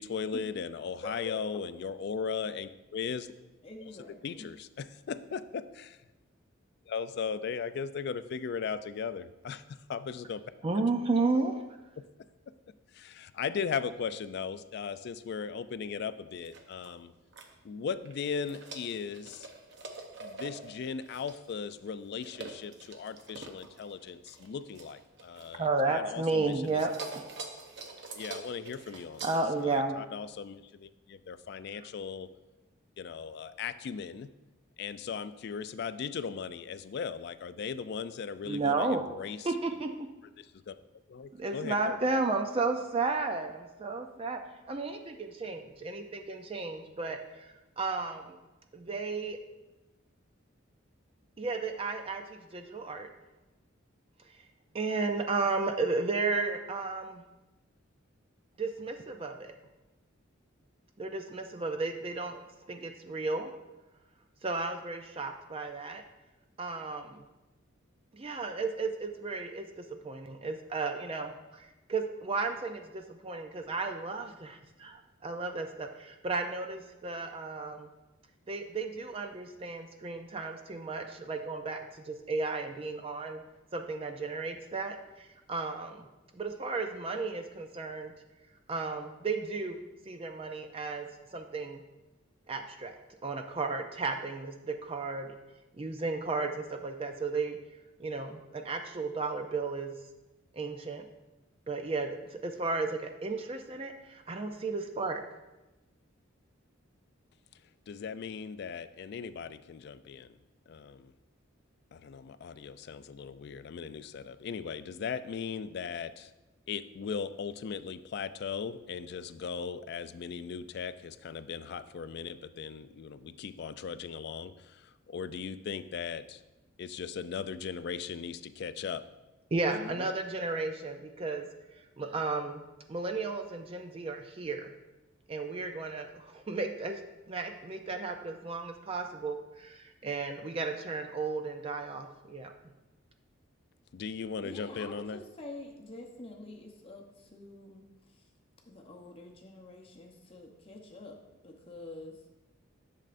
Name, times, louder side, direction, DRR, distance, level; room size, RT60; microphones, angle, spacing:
voice 1, 0.0-3.3 4.2-6.0 6.9-10.4 11.3-11.7 12.9-17.1 17.6-19.5 20.2-26.8 28.1-32.3 33.0-34.3 34.8-39.5 40.4-40.8 41.1-42.0 107.9-110.4 110.7-111.1 111.9-116.3 116.7-126.4 126.8-129.0 130.0-130.1 143.9-145.2, left 6 dB, 55° left, 13 dB, 0.3 m, -38 dB
voice 2, 1.0-1.6 3.6-4.5 129.7-130.0 144.4-148.3 148.7-151.2 151.4-152.2, left 2 dB, 30° left, 1 dB, 0.8 m, -46 dB
voice 3, 10.6-11.6 25.6-27.2 29.2-30.0 38.5-39.0 39.4-39.9 41.3-44.4 44.7-47.5 47.8-48.4 48.7-49.4 51.4-53.1 54.7-57.2 58.6-59.5 61.0-63.5 64.4-66.0 66.6-67.2 68.1-77.9 78.5-83.4 83.7-86.1 86.3-88.1 88.7-89.8 90.1-91.8 92.5-92.9 93.2-95.3 95.8-97.6 98.0-99.9 100.5-101.1 101.7-105.2 129.5-131.5 132.0-132.6 132.9-134.7 135.3-137.0 137.3-142.5, right 3 dB, 30° right, 5 dB, 0.4 m, -33 dB
sound 1, 16.3-17.5 18.1-25.9 26.2-29.8, right 3 dB, 60° right, 0.8 m, -46 dB
10.5 x 6.6 x 2.5 m, 1.1 s
head